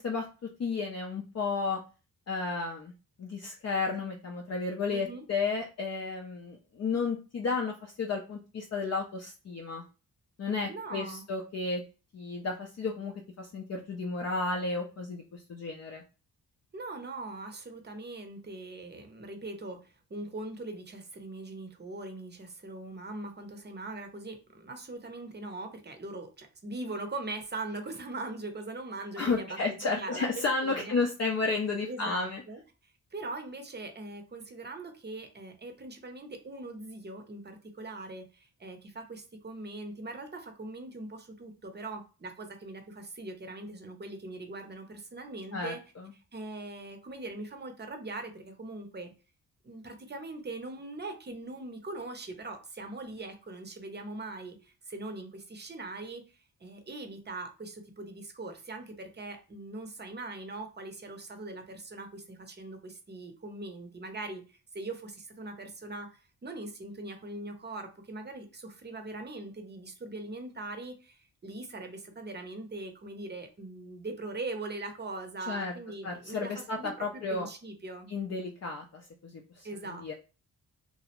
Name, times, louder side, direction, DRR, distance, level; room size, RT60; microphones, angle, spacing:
voice 1, 0.0-1.8 2.3-2.9 3.2-9.8 10.4-11.8 12.1-16.0 29.2-32.4 45.5-46.1 75.5-75.7 76.0-77.5 78.1-80.1, left 4 dB, 40° left, 0 dB, 0.5 m, -33 dB
voice 2, 4.9-5.2 10.6-11.2 16.7-30.9 31.9-32.6 33.1-45.8 46.3-49.1 49.6-56.2 56.6-64.4 64.7-78.1 79.6-80.1, right 2 dB, 25° right, 5 dB, 0.6 m, -41 dB
2.4 x 2.0 x 2.9 m, 0.33 s
cardioid pair, 55°, 40 cm